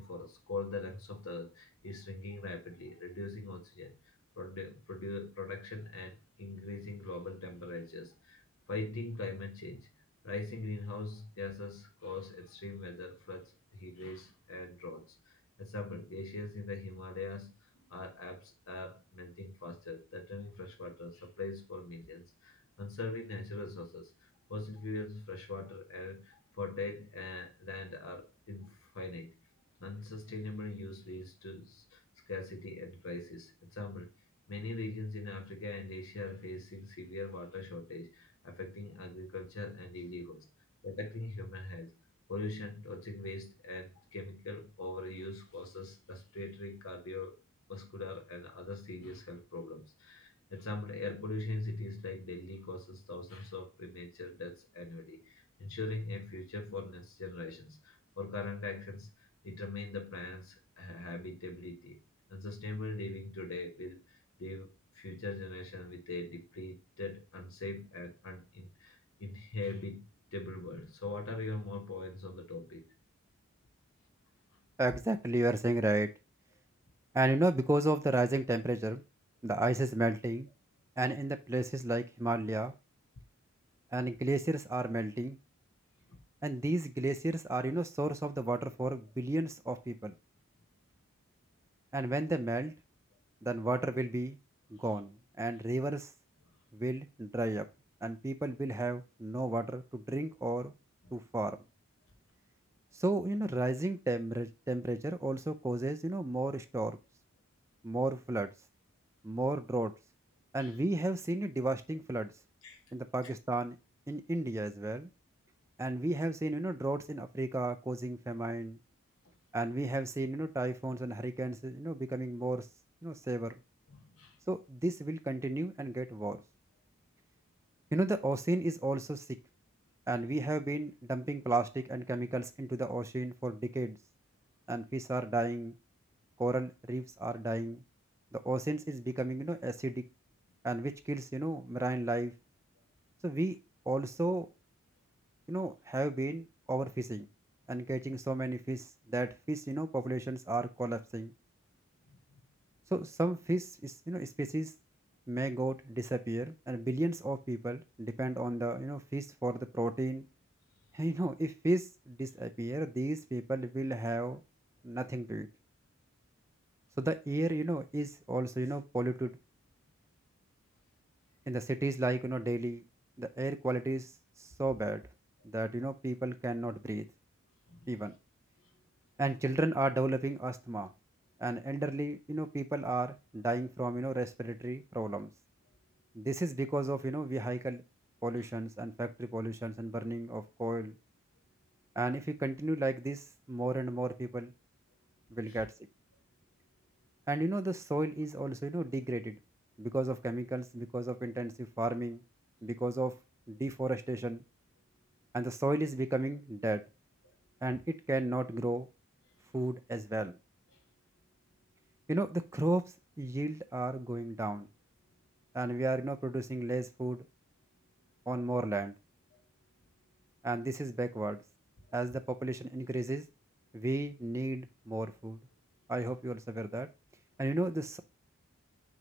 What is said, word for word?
forests, called the lungs of the earth, is shrinking rapidly, reducing oxygen produ- produ- production and increasing global temperatures. Fighting climate change. Rising greenhouse gases cause extreme weather, floods, heat waves, and droughts. Example, glaciers in the Himalayas or Alps are melting faster, threatening freshwater supplies for millions. Conserving natural resources. Fossil fuels, freshwater, and fertile uh, land are infinite. Unsustainable use leads to s- scarcity and crisis. Example, many regions in Africa and Asia are facing severe water shortage, affecting agriculture and livelihoods. Protecting human health. Pollution, toxic waste, and chemical overuse causes respiratory, cardiovascular, and other serious health problems. Example, air pollution in cities like Delhi causes thousands of premature deaths annually, ensuring a future for next generations. For current actions, determine the planet's habitability. Unsustainable living today will leave future generations with a depleted, unsafe, and uninhabitable world. So, what are your more points on the topic? Exactly, you are saying right. And you know, because of the rising temperature, the ice is melting, and in the places like Himalaya, and glaciers are melting, and these glaciers are you know source of the water for billions of people. And when they melt, then water will be gone, and rivers will dry up, and people will have no water to drink or to farm. So, you know, rising temper- temperature also causes, you know, more storms, more floods, more droughts. And we have seen devastating floods in the Pakistan, in India as well. And we have seen, you know, droughts in Africa causing famine. And we have seen, you know, typhoons and hurricanes, you know, becoming more, s- you know, severe. So this will continue and get worse. You know, the ocean is also sick, and we have been dumping plastic and chemicals into the ocean for decades. And fish are dying, coral reefs are dying. The oceans is becoming, you know, acidic, and which kills, you know, marine life. So we also, you know, have been overfishing and catching so many fish that fish, you know, populations are collapsing. So some fish is, you know, species may got disappear, and billions of people depend on the you know fish for the protein. You know, if fish disappear, these people will have nothing to eat. So the air, you know, is also you know polluted in the cities like you know Delhi. The air quality is so bad that you know people cannot breathe even, and children are developing asthma, and elderly you know people are dying from you know respiratory problems. This is because of you know vehicle pollutions and factory pollutions and burning of coal. And if we continue like this, more and more people will get sick. And you know the soil is also you know degraded because of chemicals, because of intensive farming, because of deforestation, and the soil is becoming dead, and it cannot grow food as well. You know the crops yield are going down, and we are you know producing less food on more land, and this is backwards. As the population increases, we need more food. I hope you also aware that. And you know this,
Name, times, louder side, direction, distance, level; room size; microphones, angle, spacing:
voice 1, 0.0-4.0 4.4-9.9 10.2-17.6 17.9-29.3 29.8-34.1 34.5-40.4 40.8-41.9 42.3-47.3 47.7-62.0 62.3-70.0 70.3-72.9 86.1-86.2 99.4-99.5 110.6-110.7 112.6-112.8 123.9-124.4 152.1-152.2 177.7-177.9 188.4-188.5 195.5-195.6 219.3-219.4, left 3 dB, 75° left, 1.0 m, -42 dB
voice 2, 74.8-76.1 77.1-79.0 79.4-80.5 81.0-82.7 83.9-85.4 86.4-90.1 91.9-92.7 93.4-94.4 94.7-96.1 96.7-97.7 98.0-100.7 101.1-101.6 102.9-107.0 107.8-108.5 109.2-109.9 110.5-112.3 112.9-113.8 114.1-115.1 115.8-118.8 119.5-122.7 123.0-123.6 124.5-126.4 127.9-129.4 130.1-134.0 134.7-135.7 136.4-137.8 138.3-140.0 140.6-142.3 143.2-143.6 143.9-144.5 145.5-147.3 147.7-151.3 152.9-154.7 155.3-160.3 160.9-164.4 164.8-165.5 167.0-169.3 171.5-172.8 173.2-174.1 174.4-175.0 175.4-177.0 177.9-178.1 179.2-180.9 181.4-185.3 186.1-187.8 188.2-190.9 192.0-194.5 195.3-195.7 197.3-199.4 199.8-202.2 202.6-203.1 203.5-204.4 205.3-206.8 207.6-208.9 209.5-210.4 212.1-212.9 213.2-214.7 215.5-217.3 218.3-218.9 220.4-221.4 221.9-223.2 223.7-225.4 225.9-226.9 227.4-228.0, right 2 dB, 15° right, 0.3 m, -33 dB
6.2 x 2.9 x 5.2 m
head